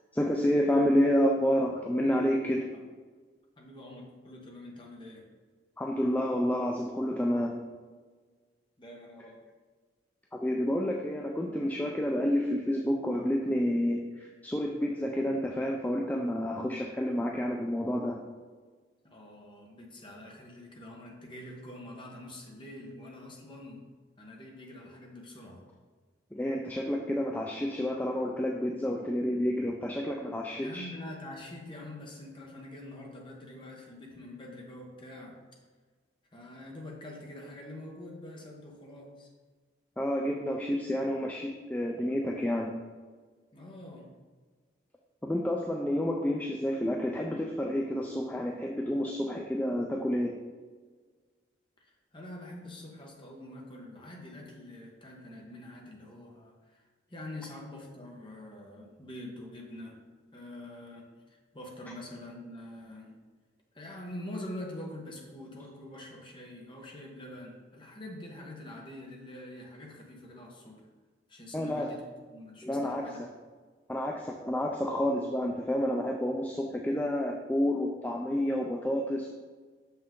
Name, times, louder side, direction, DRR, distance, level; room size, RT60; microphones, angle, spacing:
voice 1, 0.1-2.7 5.8-7.6 10.3-18.2 26.3-30.9 40.0-42.7 45.2-50.4 71.5-71.9 72.6-73.3 73.9-79.3, equal, 10° left, 1 dB, 0.3 m, -29 dB
voice 2, 3.6-5.3 8.8-9.4 19.0-23.8 24.2-25.7 30.6-35.4 36.3-39.3 43.5-44.1 51.8-60.0 60.3-63.2 63.7-70.9 71.3-72.0 72.3-73.2, left 1 dB, 25° left, 0 dB, 1.1 m, -45 dB
6.4 x 5.7 x 3.7 m, 1.4 s
head